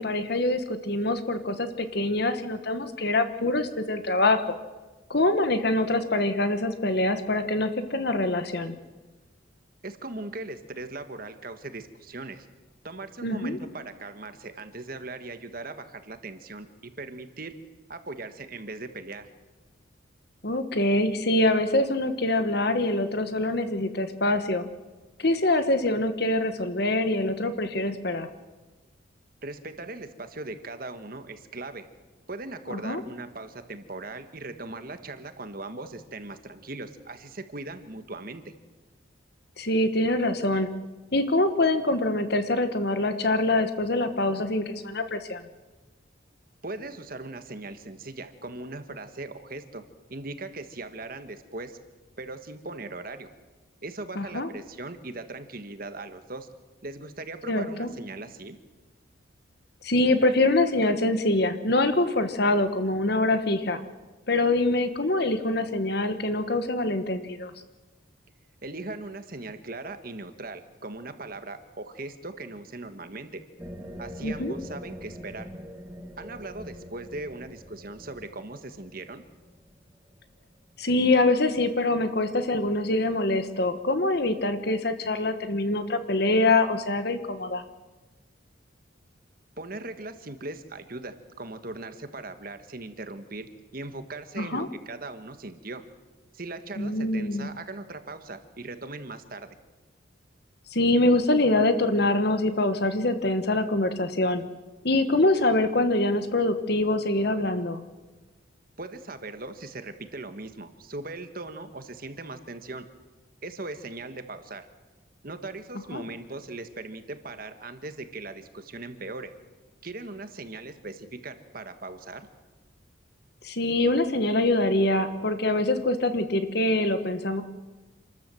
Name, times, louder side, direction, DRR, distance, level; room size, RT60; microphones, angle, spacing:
voice 1, 0.0-4.6 5.1-8.7 13.2-13.6 20.4-24.6 25.2-28.3 32.7-33.0 39.6-40.7 41.1-45.4 54.2-54.5 57.5-57.9 59.8-63.8 64.3-67.5 74.2-74.5 80.8-87.6 94.4-94.7 96.8-97.5 100.7-104.4 104.8-107.8 115.9-116.0 123.4-127.4, left 2 dB, 55° left, 9 dB, 1.4 m, -24 dB
voice 2, 9.8-12.5 12.8-17.5 17.9-19.3 29.4-31.9 32.3-38.4 46.6-49.8 50.1-51.8 52.2-53.3 53.8-56.5 56.8-58.6 68.6-73.4 74.0-75.5 76.2-79.2 89.6-95.8 96.3-99.5 108.8-112.9 113.4-114.7 115.2-119.3 119.8-122.3, right 2 dB, 45° right, 9 dB, 1.4 m, -39 dB
sound 1, 73.6-80.9, equal, 10° right, 2.5 m, -44 dB
27.5 x 13.5 x 7.7 m, 1.2 s
head